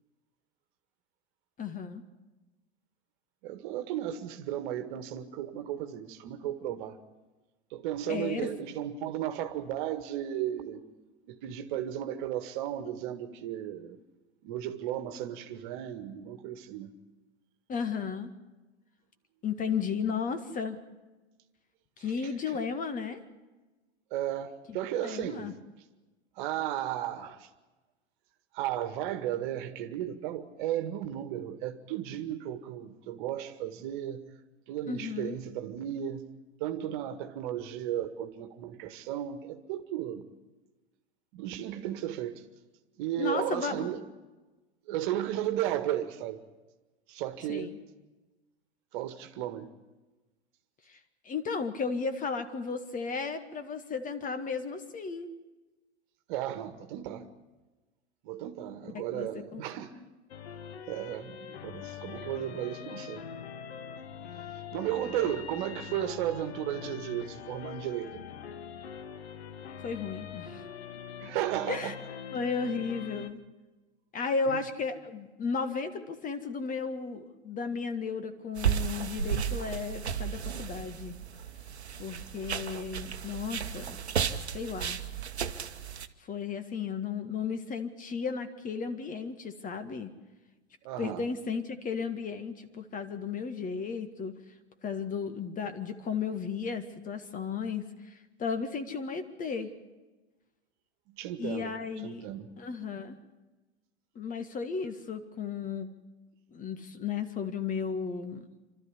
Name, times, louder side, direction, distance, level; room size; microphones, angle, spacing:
voice 1, 1.6-2.0 8.1-8.5 17.7-18.3 19.4-20.8 22.0-23.2 24.7-25.5 34.9-35.4 43.2-43.9 47.5-47.8 50.9-51.0 51.2-55.3 58.9-59.6 69.8-70.6 71.7-71.9 72.3-73.4 74.1-81.1 82.0-84.0 84.5-85.0 86.3-90.1 91.0-94.4 94.8-99.7 101.4-102.2 102.6-103.2 104.2-105.9 106.5-108.5, left 5 dB, 25° left, 1.8 m, -34 dB
voice 2, 3.4-7.0 7.7-10.8 11.3-14.0 14.4-16.9 24.1-25.5 26.4-27.5 28.5-34.2 34.7-36.2 36.6-40.3 41.3-42.4 43.0-44.0 44.9-46.4 47.1-47.8 48.9-49.7 56.3-57.3 58.2-60.0 60.9-63.2 64.5-68.3 71.2-72.0 74.5-74.6 90.8-91.2 101.1-101.7 102.0-102.5, right 11 dB, 45° right, 1.9 m, -34 dB
sound 1, 60.3-73.3, left 8 dB, 65° left, 1.6 m, -43 dB
sound 2, 78.6-86.1, right 8 dB, 75° right, 1.2 m, -34 dB
28.0 x 13.0 x 9.9 m
figure-of-eight pair, 90°, 33 cm